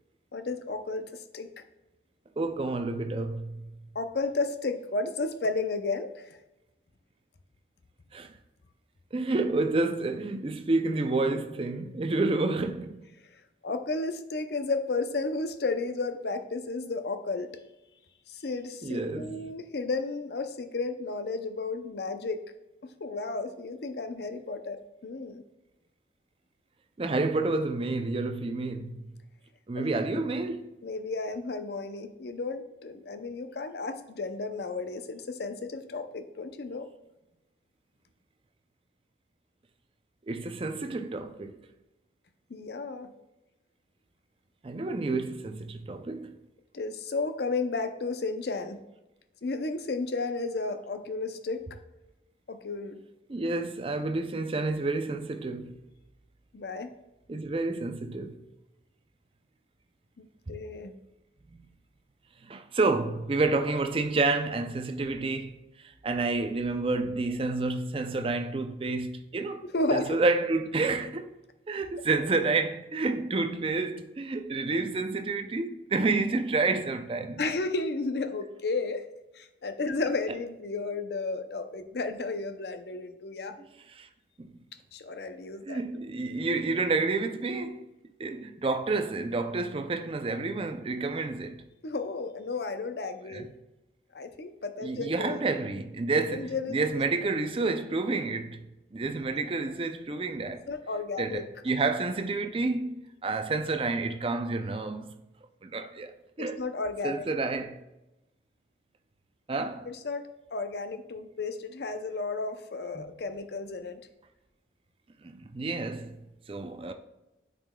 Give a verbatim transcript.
What is occultistic? Oh, come on, look it up. Occultistic. What is the spelling again? Or just uh, speak in the voice thing. It will work. Occultistic is a person who studies or practices the occult, se- Yes. seeking hidden or secret knowledge about magic. Wow, so you think I'm Harry Potter? Hmm. No, Harry Potter was a male. You're a female. Maybe are you a male? Maybe I am Hermione. You don't, I mean, you can't ask gender nowadays. It's a sensitive topic, don't you know? It's a sensitive topic. Yeah, I never knew it's a sensitive topic. it is. So, coming back to Sinchan. So, you think Sinchan is a oculistic? Ocul. Yes, I believe Shinchan is very sensitive. Why? It's very sensitive. They, So we were talking about Shinchan and sensitivity, and I remembered the sensor Sensodyne toothpaste. You know, why? Sensodyne tooth Sensodyne toothpaste relieves sensitivity. Maybe you should try it sometime. I mean, okay. That is a very weird uh, topic that uh, you have landed into. Yeah, sure, I'll use that. You you don't agree with me? Doctors, doctors, professionals, everyone recommends it. No, no, I don't agree. I think You, you have to Patanjali, agree. There's there's Patanjali medical research proving it. There's medical research proving is that not that uh, organic. you have sensitivity. Uh, Sensodyne, it calms your nerves. No, yeah, It's not organic. Sensodyne. Huh? It's not organic toothpaste. It has a lot of uh, chemicals in it. Yes. So uh,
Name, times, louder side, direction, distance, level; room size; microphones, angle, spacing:
voice 1, 0.3-1.5 3.9-6.4 13.6-17.5 18.3-22.4 22.8-25.4 29.7-29.8 30.8-36.9 42.5-43.1 46.7-48.8 49.4-51.6 52.5-53.0 56.5-56.9 60.2-60.9 69.6-70.2 77.4-79.1 79.3-83.6 84.9-85.8 91.8-93.5 94.1-95.4 96.3-96.8 100.7-101.4 106.4-107.3 109.9-114.0, left 3 dB, 65° left, 0.6 m, -33 dB
voice 2, 2.4-3.7 8.1-8.4 9.1-13.1 18.8-19.4 27.0-29.1 29.7-30.8 40.2-41.6 44.6-46.4 53.3-55.8 57.3-58.4 60.5-60.6 61.5-61.7 62.4-65.5 65.8-69.6 69.9-71.4 71.7-77.4 83.6-84.1 84.4-84.6 85.7-87.9 88.2-91.7 93.3-93.5 94.8-100.7 101.2-105.2 105.6-106.6 107.0-107.8 109.5-109.9 113.0-113.1 115.2-116.9, right 3 dB, 30° right, 0.4 m, -29 dB
9.1 x 5.0 x 2.2 m
head